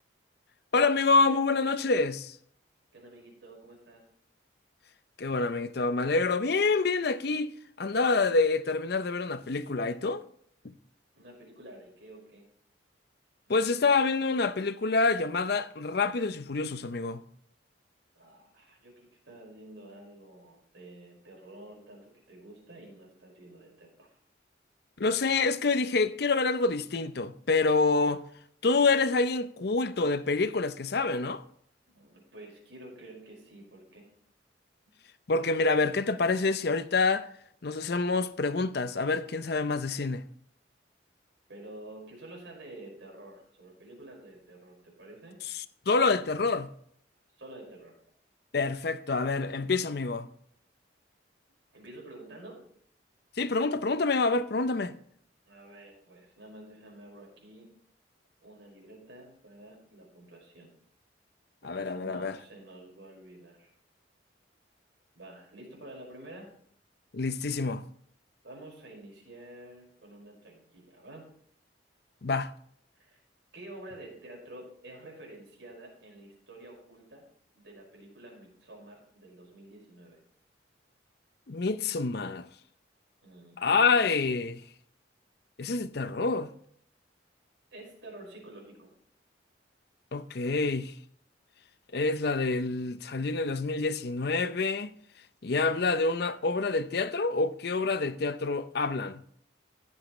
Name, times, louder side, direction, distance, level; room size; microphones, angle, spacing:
voice 1, 0.7-2.4 5.2-7.5 7.8-10.2 10.6-10.7 13.5-17.2 25.0-28.2 28.6-31.4 35.3-37.3 37.6-40.2 45.6-46.7 48.5-50.3 53.4-54.9 61.6-62.4 67.1-67.9 72.2-72.6 81.5-82.5 83.6-84.6 85.6-86.5 90.1-91.0 91.9-94.9 95.4-99.2, left 3 dB, 55° left, 0.6 m, -27 dB
voice 2, 2.9-4.1 11.1-12.4 18.2-24.1 31.9-34.1 41.5-45.4 47.4-48.0 51.7-52.6 55.4-57.7 58.4-60.7 61.6-63.7 65.2-66.5 68.4-71.3 73.0-73.2 73.5-77.3 77.6-80.2 83.2-83.8 87.7-88.9, right 1 dB, 75° right, 5.3 m, -49 dB
16.0 x 7.4 x 3.2 m
head